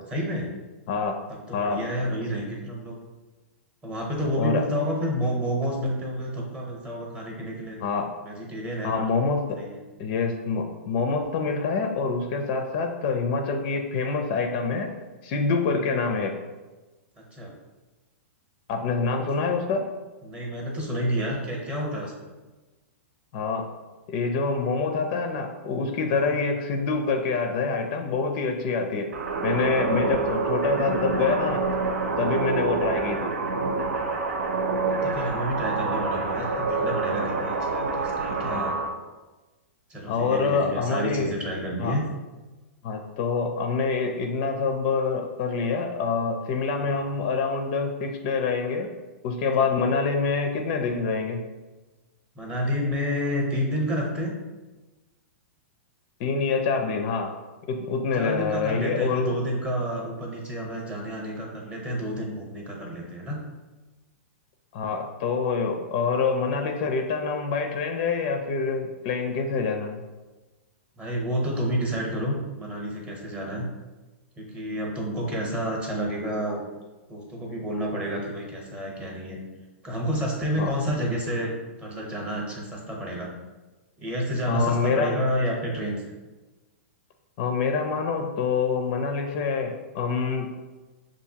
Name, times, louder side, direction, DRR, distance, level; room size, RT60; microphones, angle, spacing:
voice 1, 0.1-0.5 1.5-2.9 3.8-7.8 8.2-9.0 9.6-9.8 17.3-17.5 19.4-19.5 20.2-22.3 26.1-26.4 35.0-38.7 39.9-42.0 52.3-54.3 58.1-63.4 71.0-73.7 74.4-76.6 77.1-79.4 79.8-81.5 81.8-83.3 84.0-86.0, equal, 15° right, -1 dB, 0.8 m, -30 dB
voice 2, 8.8-9.6 10.0-14.9 15.2-16.3 18.7-19.8 23.3-23.7 24.1-29.1 29.4-31.6 32.2-33.3 38.5-38.7 40.1-41.3 41.8-41.9 42.8-48.9 49.2-51.4 56.2-57.4 57.7-59.3 64.7-70.0 80.6-80.7 84.4-85.2 87.4-90.6, left 4 dB, 35° left, 4 dB, 0.4 m, -26 dB
sound 1, 29.1-38.9, right 3 dB, 90° right, 0.7 m, -27 dB
6.6 x 2.6 x 2.8 m, 1.2 s
hypercardioid pair, 160°, 7 cm